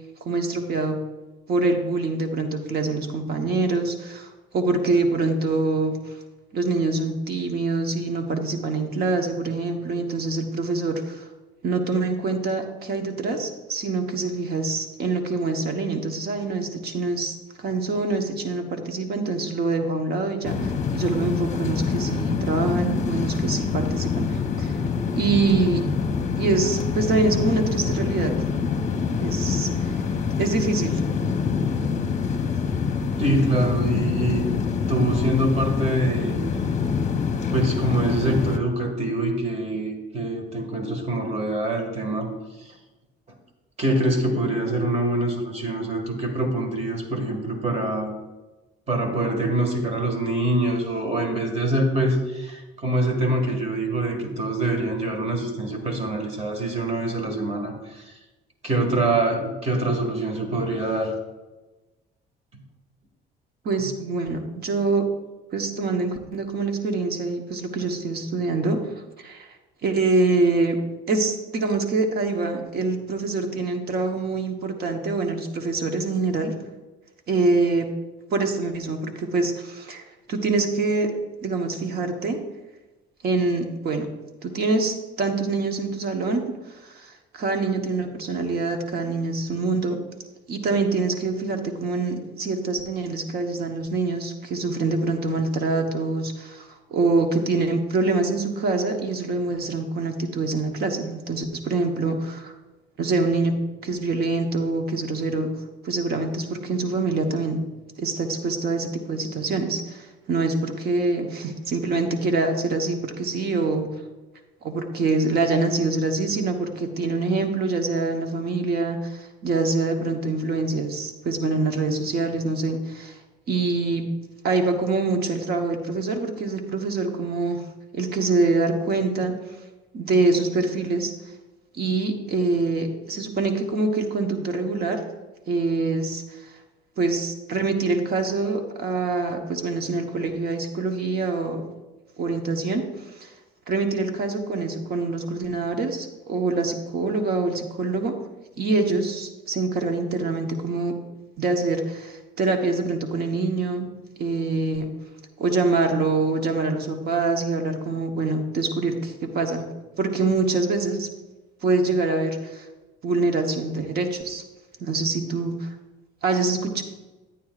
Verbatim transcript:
como estropeado por el bullying de pronto que le hacen los compañeros, o porque de pronto los niños son tímidos y no participan en clase, por ejemplo, y entonces el profesor no toma en cuenta qué hay detrás, sino que se fija en lo que muestra el niño. Entonces, ay, no, este chino es cansón, no, este chino no participa, entonces lo dejo a un lado y ya. Y solo me enfoco en los que sí trabajan, en los que sí participan. Y, y es, pues también es como una triste realidad. Es, es difícil. Sí, claro, y, y tú siendo parte de, pues, como ese sector educativo y que, que te encuentras como rodeada del tema, ¿qué crees que podría ser una buena solución? O sea, ¿tú qué propondrías, por ejemplo, para, para poder diagnosticar a los niños? O, o en vez de hacer, pues, como ese tema que yo digo de que todos deberían llevar una asistencia personalizada, así sea una vez a la semana, ¿qué otra, qué otra solución se podría dar? Pues bueno, yo, pues tomando en cuenta como la experiencia y pues lo que yo estoy estudiando, eh, es, digamos que ahí va, el profesor tiene un trabajo muy importante, bueno, los profesores en general, eh, por esto mismo, porque pues tú tienes que, digamos, fijarte en, bueno, tú tienes tantos niños en tu salón, cada niño tiene una personalidad, cada niño es un mundo. Y también tienes que fijarte como en ciertas señales que a veces dan los niños que sufren de pronto maltratos o que tienen problemas en su casa y eso lo demuestran con actitudes en la clase. Entonces, por ejemplo, no sé, un niño que es violento o que es grosero, pues seguramente es porque en su familia también está expuesto a ese tipo de situaciones. No es porque simplemente quiera ser así porque sí o, o porque le haya nacido ser así, sino porque tiene un ejemplo, ya sea en la familia, ya sea de pronto influencias, pues bueno, en las redes sociales, no sé. Y ahí va como mucho el trabajo del profesor, porque es el profesor como el que se debe dar cuenta de esos perfiles y eh, se supone que como que el conducto regular es pues remitir el caso a, pues bueno, si en el colegio hay psicología o orientación, remitir el caso con eso, con los coordinadores o la psicóloga o el psicólogo, y ellos se encargan internamente como de hacer terapias de pronto con el niño, eh, o llamarlo, o llamar a los papás y hablar como, bueno, descubrir qué, qué pasa, porque muchas veces puede llegar a haber vulneración de derechos. No sé si tú hayas escuchado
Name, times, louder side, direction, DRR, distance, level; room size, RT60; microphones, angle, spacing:
voice 1, 0.2-1.0 1.5-6.0 6.5-11.3 11.6-24.7 25.1-25.8 26.4-28.4 29.2-29.9 30.4-31.0 63.6-65.0 65.5-68.8 69.2-69.5 69.8-70.8 71.1-76.5 77.3-77.9 78.3-80.0 80.3-81.1 81.4-82.4 83.2-84.1 84.4-86.4 86.7-90.0 90.5-102.5 103.0-103.5 103.8-105.5 105.8-107.6 108.0-113.9 114.6-123.2 123.5-124.0 124.4-127.6 127.9-129.3 129.9-131.1 131.7-135.0 135.5-136.4 137.0-141.6 142.2-142.8 143.1-143.3 143.7-148.1 148.6-150.9 151.4-153.9 154.2-154.9 155.4-159.6 160.0-161.1 161.6-162.7 163.0-164.4 164.8-165.7 166.2-166.8, right 3 dB, 55° right, 4 dB, 1.1 m, -25 dB
sound 1, 20.4-38.6, left 5 dB, 35° left, 0.9 m, -26 dB
voice 2, 33.2-34.4 34.9-36.4 37.5-42.3 43.8-48.1 48.9-58.0 58.6-61.1, right 1 dB, 35° right, 3 dB, 1.9 m, -24 dB
11.5 x 9.1 x 2.4 m, 1.1 s
cardioid pair, 130°, 20 cm